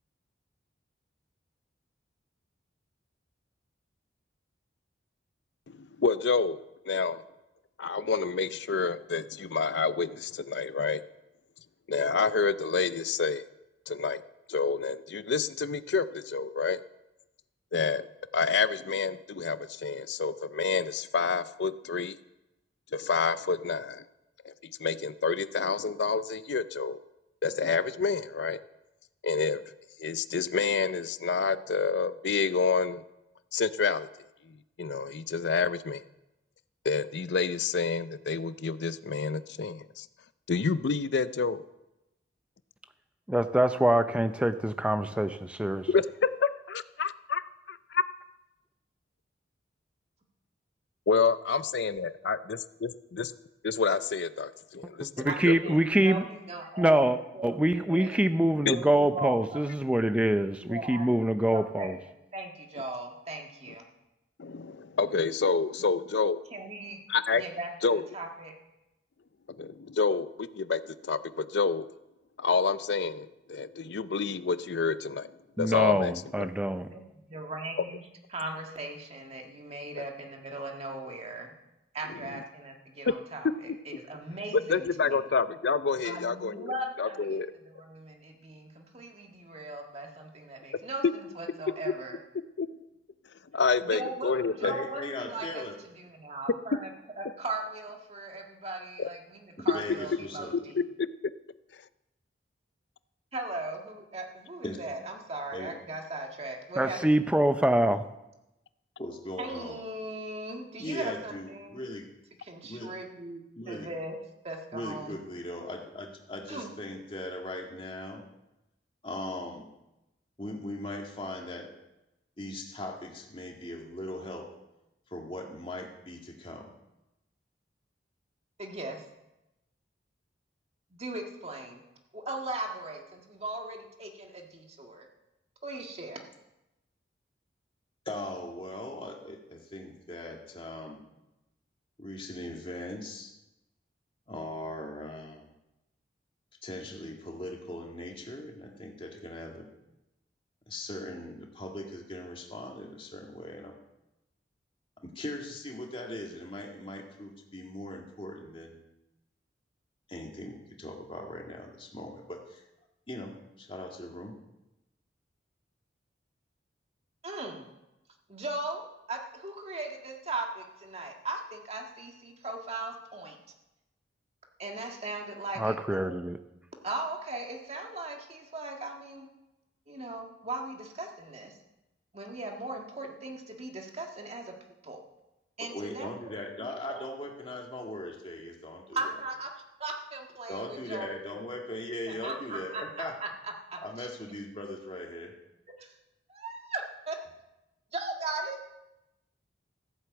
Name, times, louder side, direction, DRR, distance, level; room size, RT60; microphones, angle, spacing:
voice 1, 5.7-7.2 7.8-11.0 11.9-13.5 13.9-14.2 14.5-16.8 17.7-18.1 18.3-22.2 22.9-24.0 24.4-24.5 24.8-27.0 27.4-28.6 29.2-29.6 30.0-33.0 33.5-34.1 34.8-36.0 36.8-40.1 40.5-41.6 45.9-47.4 51.1-53.3 53.6-55.5 58.7-58.8 64.4-66.4 67.1-67.4 67.8-68.0 69.6-71.9 72.4-75.3 75.6-76.5 83.1-83.2 83.7-83.8 84.7-86.7 87.0-87.5 92.6-92.7 93.5-94.7 99.0-99.1 100.5-101.1, left 5 dB, 75° left, 16 dB, 0.5 m, -28 dB
voice 2, 43.3-45.9 55.2-56.2 56.8-57.2 57.4-61.9 75.6-76.9 106.8-108.0 175.6-176.4, right 1 dB, 5° right, 10 dB, 0.6 m, -25 dB
voice 3, 55.0-58.1 58.4-59.7 60.6-61.2 61.5-62.0 62.3-63.8 65.8-65.9 66.5-67.0 67.3-68.5 76.9-78.0 78.3-81.6 81.9-85.3 86.0-92.2 93.8-96.9 97.2-100.8 103.3-107.1 109.4-111.8 112.4-114.2 114.4-115.2 116.5-116.7 128.6-129.0 130.9-131.8 132.1-135.0 135.6-136.2 167.2-167.7 168.3-173.4 174.6-176.2 176.8-179.3 179.9-181.6 182.1-184.5 184.8-185.0 185.6-186.3 186.6-187.0 188.9-189.5 189.8-191.3 192.1-194.1 195.8-196.0 196.3-197.2 197.9-198.6, right 2 dB, 35° right, 3 dB, 1.7 m, -38 dB
voice 4, 94.6-95.7 99.6-100.5 104.6-104.8 105.5-105.7 109.0-109.8 110.8-112.1 112.6-112.9 113.6-113.9 114.7-118.2 119.0-119.7 120.4-121.7 122.4-124.5 125.1-126.7 138.1-141.0 142.0-143.3 144.3-145.5 146.6-149.7 150.7-153.7 155.0-158.8 160.1-162.6 163.1-163.3 163.6-164.4 185.6-189.2 190.5-193.1 193.8-195.3, left 1 dB, 30° left, 1 dB, 1.9 m, -39 dB
14.5 x 7.9 x 7.9 m, 0.93 s
head